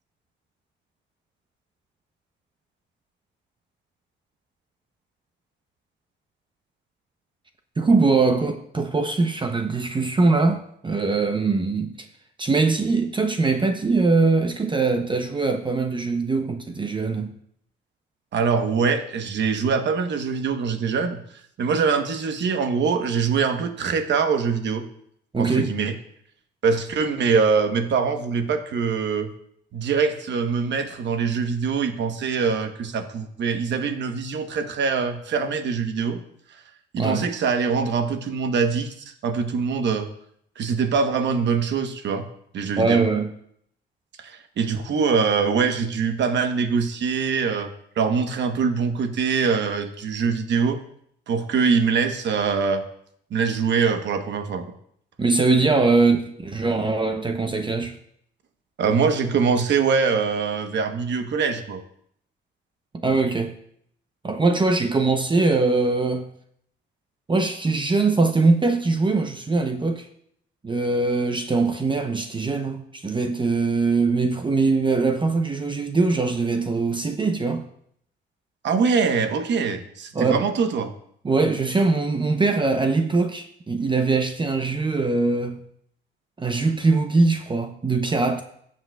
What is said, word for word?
Du coup, pour, euh, pour poursuivre sur notre discussion là, euh, tu m'as dit, toi, tu m'avais pas dit, euh, est-ce que tu as joué à pas mal de jeux vidéo quand tu étais jeune? Alors ouais, j'ai joué à pas mal de jeux vidéo quand j'étais jeune, mais moi j'avais un petit souci, en gros, j'ai joué un peu très tard aux jeux vidéo, Ok. entre guillemets, parce que mes, euh, mes parents voulaient pas que direct euh, me mettre dans les jeux vidéo, ils pensaient euh, que ça pouvait... Ils avaient une vision très très euh, fermée des jeux vidéo, ils pensaient que Ouais. ça allait rendre un peu tout le monde addict, un peu tout le monde... euh, que c'était pas vraiment une bonne chose, tu vois, les jeux Ouais, vidéo. ouais. Et du coup, euh, ouais, j'ai dû pas mal négocier, euh, leur montrer un peu le bon côté euh, du jeu vidéo pour qu'ils me laissent, euh, me laissent jouer euh, pour la première fois, quoi. Mais ça veut dire, euh, genre, euh, t'as commencé à quel âge? Euh, moi, j'ai commencé, ouais, euh, vers milieu collège, quoi. Ah ouais, ok. Alors que moi, tu vois, j'ai commencé, euh, moi, j'étais jeune, enfin, c'était mon père qui jouait, moi, je me souviens à l'époque. Euh, j'étais en primaire, mais j'étais jeune, hein. Je devais être, euh, mes, pre- mes- la première fois que j'ai joué aux jeux vidéo, genre, je devais être au C P, tu vois. Ah ouais, ok, c'était Ouais. vraiment tôt, toi. Ouais, je me souviens, mon, mon père, à, à l'époque, il, il avait acheté un jeu, euh, un jeu Playmobil, je crois, de pirate.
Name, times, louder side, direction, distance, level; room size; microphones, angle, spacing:
voice 1, 7.8-12.1 12.4-17.3 25.3-25.7 37.0-37.2 42.8-43.3 55.2-58.0 63.0-63.6 64.2-66.3 67.3-70.1 70.6-77.7 80.1-80.4 81.2-85.6 86.4-88.4, right 3 dB, 25° right, 0.7 m, -22 dB
voice 2, 18.3-21.2 21.6-24.8 25.4-25.9 26.6-29.3 29.7-36.2 36.5-36.6 36.9-40.1 40.6-42.3 42.5-43.1 44.2-50.8 51.3-52.8 53.3-54.7 58.8-61.8 78.6-80.9, right 5 dB, 65° right, 1.1 m, -23 dB
14.0 x 7.4 x 2.3 m
cardioid pair, 90°, 20 cm